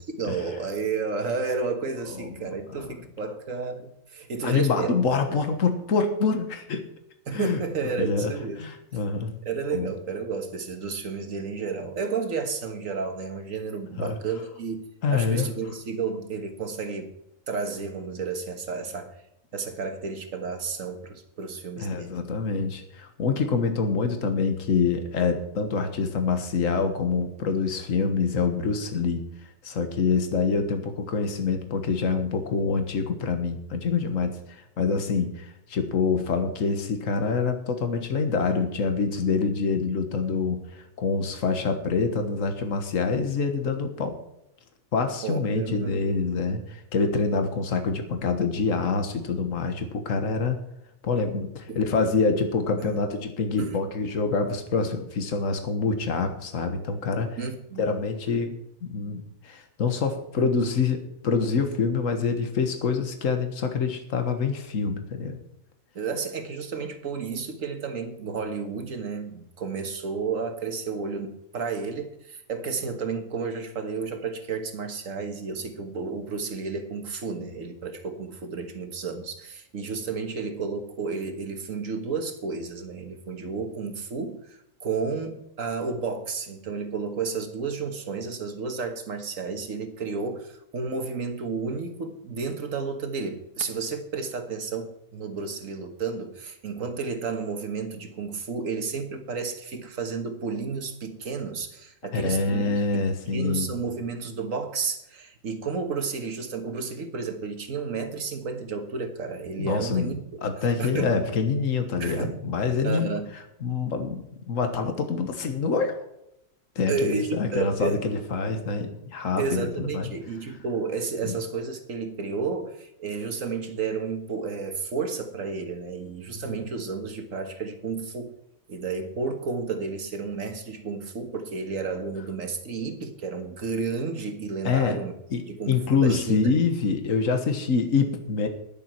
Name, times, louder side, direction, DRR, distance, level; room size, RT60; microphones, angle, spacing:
voice 1, 0.2-4.9 5.3-5.4 7.3-8.6 9.5-17.1 17.5-19.2 19.5-22.2 45.2-46.0 51.7-51.8 52.8-53.0 53.6-53.8 57.4-58.0 60.4-60.5 66.0-103.0 103.3-110.2 110.8-111.1 112.0-112.4 112.8-113.3 116.9-118.0 119.4-128.3 128.7-135.1 135.4-136.6, right 5 dB, 75° right, 7 dB, 1.8 m, -32 dB
voice 2, 2.1-2.9 4.4-6.9 7.3-7.6 8.0-9.4 9.7-9.9 14.0-14.2 15.0-15.5 21.8-29.2 29.6-44.2 44.9-50.6 51.0-57.4 57.8-65.4 102.1-103.7 109.6-113.1 113.6-116.1 116.7-120.1 121.2-121.4 134.6-135.0 135.3-138.5, left 4 dB, 75° left, 6 dB, 1.7 m, -26 dB
20.0 x 7.2 x 4.5 m, 0.80 s
omnidirectional pair, 1.4 m